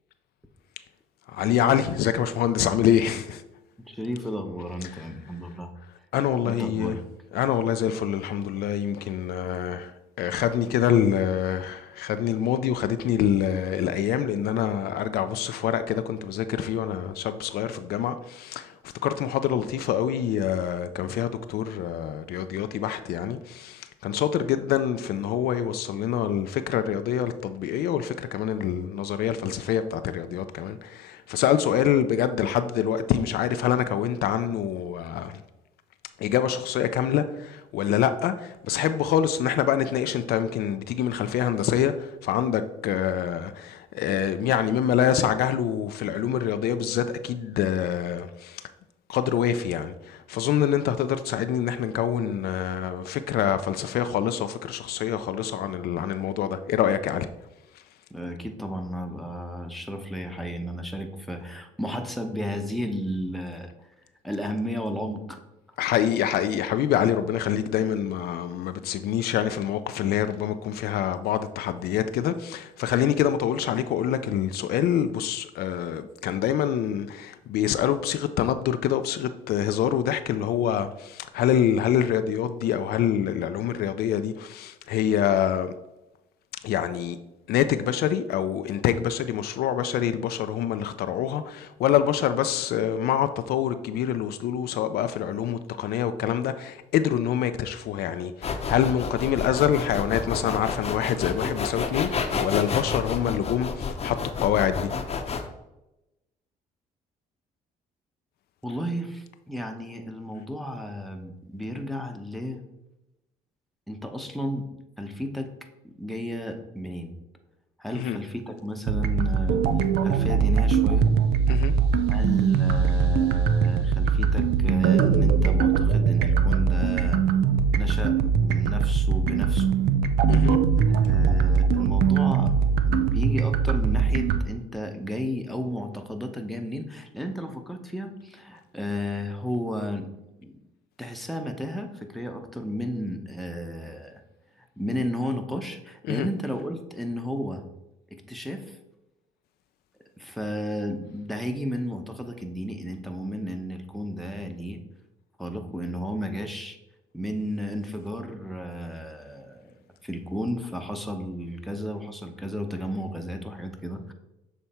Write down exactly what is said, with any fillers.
علي علي ازيك يا باشمهندس عامل ايه؟ شريف، إيه الأخبار؟ أنا تمام الحمد لله. انا أنت والله أخبارك؟ انا والله زي الفل الحمد لله. يمكن آه، آه، خدني كده ال- آه، خدني الماضي وخدتني ال- آه، الايام، لان انا ارجع ابص في ورق كده كنت بذاكر فيه وانا شاب صغير في الجامعه. افتكرت محاضره لطيفه قوي، آه، كان فيها دكتور آه، رياضياتي بحت يعني. كان شاطر جدا في ان هو يوصل لنا الفكره الرياضيه التطبيقيه والفكره كمان النظريه الفلسفيه بتاعت الرياضيات كمان. فسأل سؤال بجد لحد دلوقتي مش عارف هل انا كونت عنه آه، اجابه شخصيه كامله ولا لا. بس احب خالص ان احنا بقى نتناقش. انت يمكن بتيجي من خلفيه هندسيه، فعندك آه، آه، يعني مما لا يسع جهله في العلوم الرياضيه بالذات اكيد آه، قدر وافي يعني. فاظن ان انت هتقدر تساعدني ان احنا نكون آه، فكره فلسفيه خالصه وفكره شخصيه خالصه عن ال- عن الموضوع ده. ايه رايك يا علي؟ أكيد طبعا، هبقى الشرف ليا حقيقي إن أنا أشارك في محادثة بهذه ال- الأهمية والعمق. حقيقي حقيقي حبيبي علي، ربنا يخليك دايما ما ما بتسيبنيش يعني في المواقف اللي هي ربما تكون فيها بعض التحديات كده. فخليني كده ما اطولش عليك واقول لك السؤال. بص، آه، كان دايما بيسألوا بصيغة تندر كده وبصيغة هزار وضحك، اللي هو هل ال- هل الرياضيات دي او هل العلوم الرياضية دي هي يعني ناتج بشري او انتاج بشري، مشروع بشري، البشر هم اللي اخترعوها، ولا البشر بس مع التطور الكبير اللي وصلوا له سواء بقى في العلوم والتقنية والكلام ده قدروا ان هم يكتشفوها يعني. هل من قديم الازل الحيوانات مثلا عارفة ان واحد زائد واحد بيساوي اتنين، ولا البشر هم اللي جم حطوا القواعد دي؟ والله يعني الموضوع آه، بيرجع ل أنت أصلا خلفيتك جاية منين؟ هل مهم. خلفيتك مثلا آه، خلفية دينية شوية؟ مهم. هل آه، خلفيتك آه، إن أنت معتقد إن الكون ده نشأ من نفسه بنفسه؟ مهم. آه، الموضوع بيجي اكتر من ناحية انت جاي او معتقداتك جاية منين، لان انت لو فكرت فيها آه، هو تحسها متاهة فكرية اكتر من آه، من ان هو نقاش. لان انت لو مهم. قلت ان هو اكتشاف، فده هيجي من معتقدك الديني ان انت مؤمن ان الكون ده ليه خالق، وان هو ما جاش من انفجار آه، في الكون فحصل كذا وحصل كذا وتجمع غازات وحاجات كده.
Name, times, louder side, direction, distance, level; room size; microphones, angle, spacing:
voice 1, 1.3-3.4 6.1-6.9 7.3-9.9 10.2-18.7 19.0-35.4 36.2-48.6 49.1-57.3 65.8-85.7 86.6-87.2 87.5-104.1 104.4-104.9 117.9-118.2 121.5-121.7 130.3-130.6 146.1-146.3, left 10 dB, 70° left, 0.4 m, -26 dB
voice 2, 3.9-5.7 6.4-7.0 58.1-63.7 64.2-65.4 108.6-112.6 113.9-114.7 115.0-115.5 115.8-117.1 117.8-119.6 120.0-121.1 122.1-127.2 127.7-129.7 130.8-132.5 132.9-140.1 140.4-140.5 141.0-144.2 144.8-147.6 148.1-148.8 150.2-154.8 155.4-156.8 157.1-164.1, equal, ahead, 0.9 m, -33 dB
sound 1, 98.4-105.4, left 5 dB, 40° left, 0.8 m, -29 dB
sound 2, 118.9-134.4, right 6 dB, 75° right, 0.6 m, -21 dB
7.0 x 3.3 x 4.3 m
supercardioid pair, 80°, 17 cm